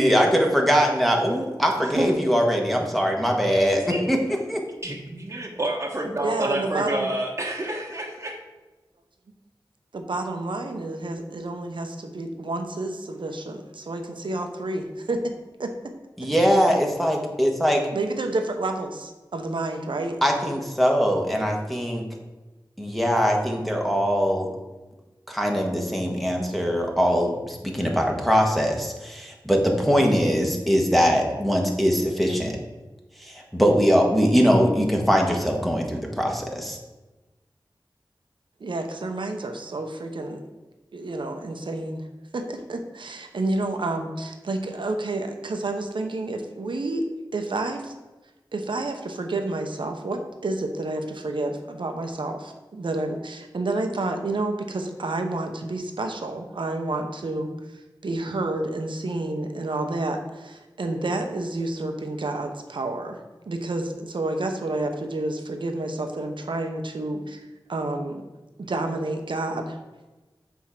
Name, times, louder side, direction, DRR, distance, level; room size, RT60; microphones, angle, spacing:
voice 1, 0.0-4.2 4.5-4.6 16.2-17.8 20.2-22.0 22.8-24.5 25.3-32.6 33.2-36.8, equal, ahead, 0 dB, 1.4 m, -22 dB
voice 2, 1.8-2.1 3.6-4.0 4.8-8.4, right 1 dB, 35° right, -1 dB, 1.1 m, -29 dB
voice 3, 6.2-7.1 9.9-15.3 15.6-15.7 17.9-20.2 38.6-40.4 40.9-42.0 42.3-47.1 47.3-47.9 48.5-57.5 58.0-63.2 63.5-67.4 67.7-68.2 68.6-69.8, right 2 dB, 85° right, 5 dB, 0.8 m, -29 dB
7.5 x 3.6 x 5.9 m, 1.1 s
wide cardioid pair, 60°, 8 cm